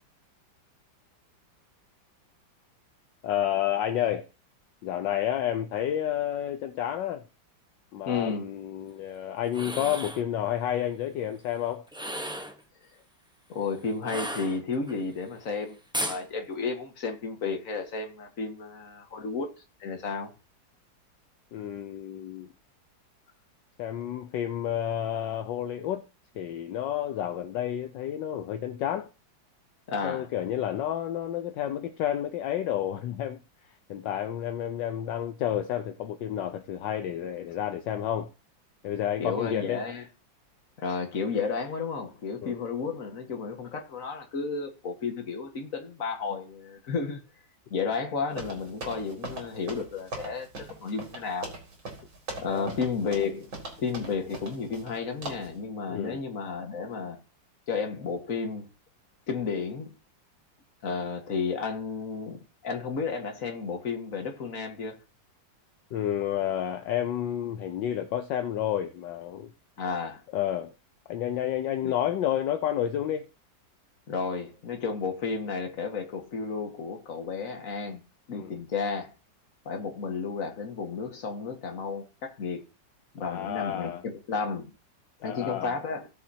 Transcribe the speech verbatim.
Ờ, anh ơi, dạo này á em thấy ờ, chán chán á mà Ừ. ừm, ờ, anh có bộ phim nào hay hay anh giới thiệu em xem không? Ôi, phim hay thì thiếu gì để mà xem, mà em chủ yếu em muốn xem phim Việt hay là xem uh, phim uh, Hollywood hay là sao? Ừm, xem phim ờ, Hollywood thì nó dạo gần đây thấy nó hơi chán chán. Ờ, À. kiểu như là nó nó nó cứ theo mấy cái trend mấy cái ấy đồ em hiện tại em em em, em đang chờ xem thì có bộ phim nào thật sự hay để, để, để ra để xem không. Thì bây giờ anh có kiểu phim uh, Việt đấy. dễ Rồi, kiểu dễ đoán quá đúng không? Kiểu phim Ừ. Hollywood mà nói chung là cái phong cách của nó là cứ bộ phim nó kiểu tiến tính ba hồi cứ dễ đoán quá nên là mình cũng coi gì cũng uh, hiểu được là sẽ kết thúc nội dung như thế nào. Ờ, phim Việt phim Việt thì cũng nhiều phim hay lắm nha, nhưng mà nếu Ừ. như mà để mà cho em bộ phim kinh điển, ờ, thì anh anh không biết là em đã xem bộ phim về đất phương Nam chưa? Ừ, à, em hình như là có xem rồi mà. À. ờ anh anh anh anh, anh nói nói nói qua nội dung đi. Rồi, nói chung bộ phim này là kể về cuộc phiêu lưu của cậu bé An đi Ừ. tìm cha, phải một mình lưu lạc đến vùng nước sông nước Cà Mau khắc nghiệt vào những năm À, một nghìn chín trăm chín mươi lăm, kháng chiến chống Pháp à, á.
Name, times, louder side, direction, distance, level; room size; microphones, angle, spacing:
voice 1, 3.2-4.3 4.8-7.2 7.9-11.9 21.5-22.5 23.8-26.0 26.3-29.1 30.0-33.4 33.7-38.3 38.8-39.9 42.4-42.6 52.5-52.7 55.9-56.2 65.9-69.5 70.3-70.7 71.1-73.3 78.3-78.5 83.2-84.0 85.2-85.7, left 11 dB, 75° left, 1.3 m, -30 dB
voice 2, 8.1-8.6 13.5-15.8 16.0-19.5 19.8-20.3 29.9-30.3 39.2-40.1 40.8-47.2 47.7-51.5 52.4-53.5 53.8-57.2 57.7-58.7 59.3-59.9 60.8-65.0 69.8-70.2 71.8-71.9 74.1-78.0 78.3-79.1 79.7-82.6 83.1-84.7 85.2-86.1, left 5 dB, 45° left, 1.8 m, -32 dB
sound 1, 9.4-10.3 11.9-12.6 14.0-14.9 15.9-16.2, equal, 5° right, 0.4 m, -34 dB
sound 2, 48.4-55.0 55.2-55.6, right 2 dB, 90° right, 3.4 m, -41 dB
17.0 x 6.7 x 2.8 m
omnidirectional pair, 2.1 m